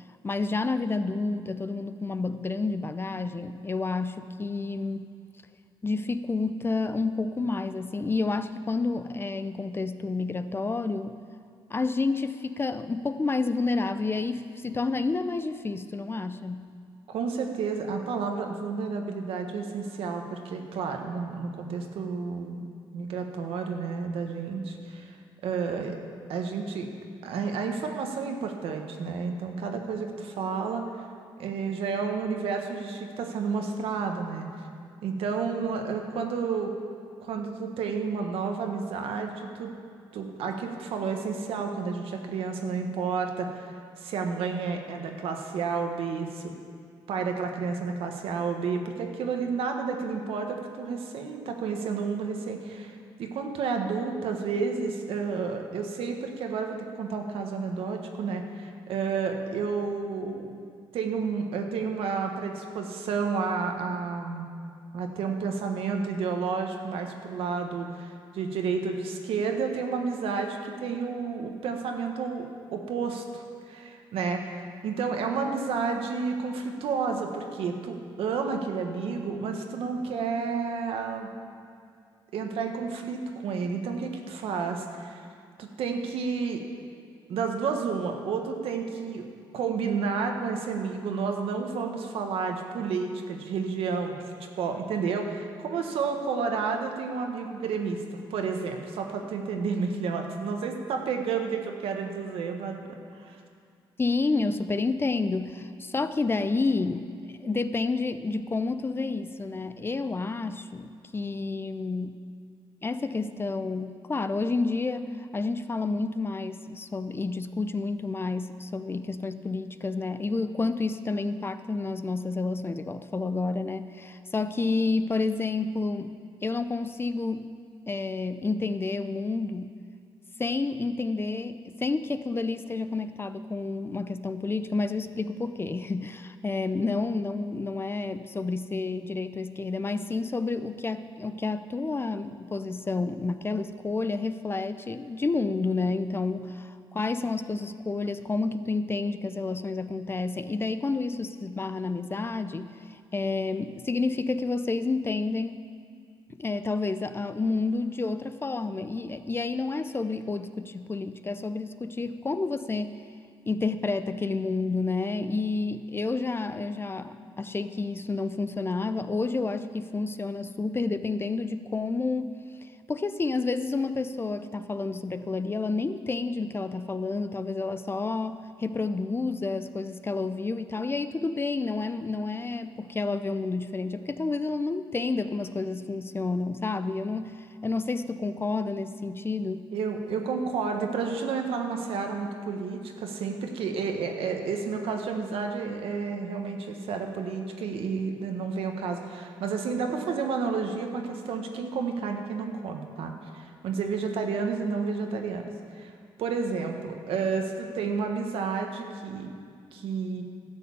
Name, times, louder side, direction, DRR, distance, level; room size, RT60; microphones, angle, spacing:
voice 1, 0.2-5.1 5.8-11.2 11.7-16.7 104.0-107.1 107.4-112.2 112.8-126.1 126.4-127.5 127.9-129.7 130.4-155.7 156.4-163.0 163.5-172.3 172.6-189.7, left 3 dB, 25° left, 11 dB, 0.6 m, -30 dB
voice 2, 17.1-22.6 22.9-25.1 25.4-26.0 26.3-26.9 27.2-30.8 31.4-34.7 35.0-36.7 37.2-39.7 40.1-46.5 47.1-60.6 60.9-64.5 64.9-72.5 72.7-81.3 82.3-85.2 85.6-86.6 87.3-89.2 89.5-94.2 94.6-103.4 189.7-205.5 205.7-205.9 206.2-209.3 209.7-210.2, right 5 dB, 85° right, 4 dB, 1.4 m, -31 dB
13.0 x 6.8 x 8.6 m, 2.3 s
cardioid pair, 95°, 9 cm